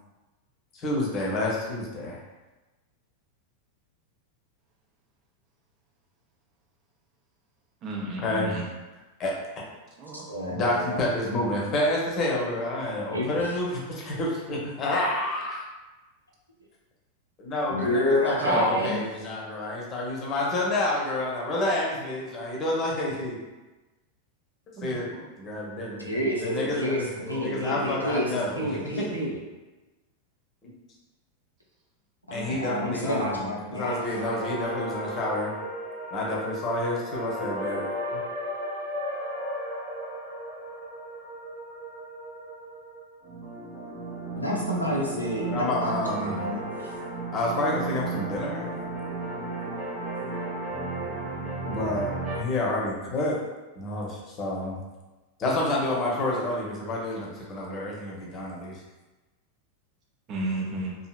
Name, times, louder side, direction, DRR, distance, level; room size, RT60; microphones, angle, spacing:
voice 1, 0.7-2.2 8.2-8.6 9.2-9.6 10.5-15.6 17.4-23.4 24.8-25.1 25.4-29.1 32.3-35.5 36.1-38.2 45.5-46.4 47.3-48.8 51.6-53.4 53.8-54.8 55.4-58.8, left 1 dB, 30° left, -3 dB, 0.8 m, -29 dB
voice 2, 7.8-8.6 10.0-10.2 18.4-18.9 24.8-25.0 27.3-27.5 60.3-60.9, right 2 dB, 35° right, -2 dB, 0.6 m, -32 dB
voice 3, 10.1-11.0 13.1-13.3 17.7-19.0 26.0-27.0 27.3-28.3 28.5-29.4 32.3-34.0 44.3-46.7, left 1 dB, 90° left, -4 dB, 0.6 m, -28 dB
Callsign intros, 33.8-52.4, right 2 dB, 15° right, 1.2 m, -34 dB
2.8 x 2.7 x 2.4 m, 1.2 s
figure-of-eight pair, 90°, 0 cm